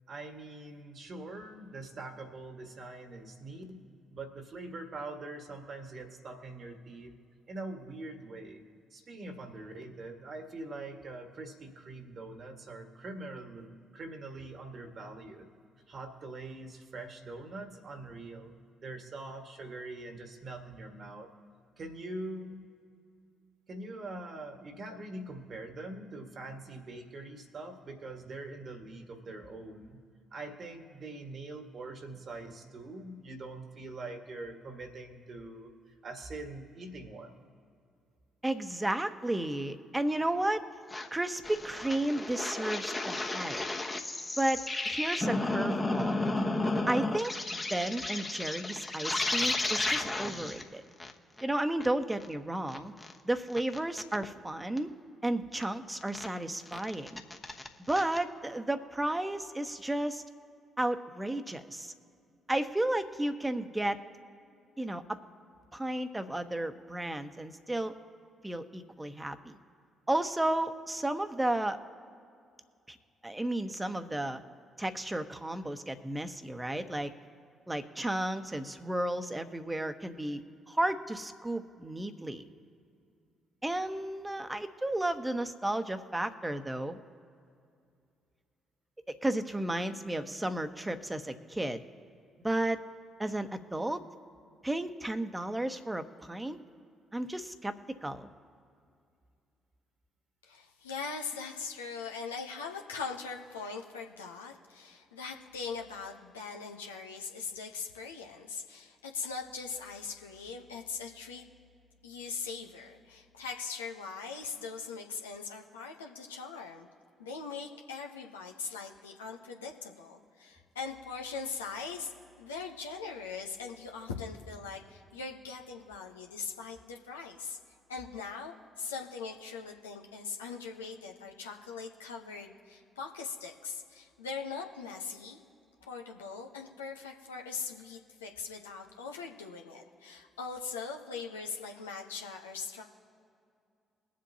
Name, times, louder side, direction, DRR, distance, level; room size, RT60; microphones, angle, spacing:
voice 1, 0.1-3.8 4.1-7.1 7.5-8.7 8.9-15.5 15.9-18.5 18.8-21.3 21.8-22.7 23.7-30.0 30.3-35.7 36.0-37.5, right 2 dB, 50° right, 5 dB, 1.7 m, -43 dB
voice 2, 38.4-40.7 41.1-43.6 44.4-46.2 46.9-50.8 51.4-52.9 53.2-54.9 55.2-57.2 57.8-60.2 60.8-61.9 62.5-64.0 64.8-65.2 65.7-67.9 68.4-69.6 70.1-71.8 72.9-73.0 73.2-74.4 74.8-77.1 77.7-80.4 80.7-82.4 83.6-87.0 89.1-91.8 92.4-92.8 93.2-94.0 94.6-96.6 97.1-97.8 98.0-98.3, right 1 dB, 15° right, 8 dB, 1.2 m, -33 dB
sound 1, 40.9-41.1 41.4-50.6 51.0-51.1 51.4-51.5 51.8-51.9 52.2-52.3 52.7-53.1 53.5-54.2 54.8-54.9 55.6-55.7 56.0-56.3 56.7-58.2, left 2 dB, 20° left, 1.2 m, -33 dB
voice 3, 100.4-111.4 112.0-116.9 117.2-122.1 122.4-127.6 127.9-135.4 135.8-142.8, left 5 dB, 85° left, 1 dB, 0.9 m, -41 dB
22.0 x 7.6 x 2.9 m, 2.4 s
figure-of-eight pair, 45°, 0 cm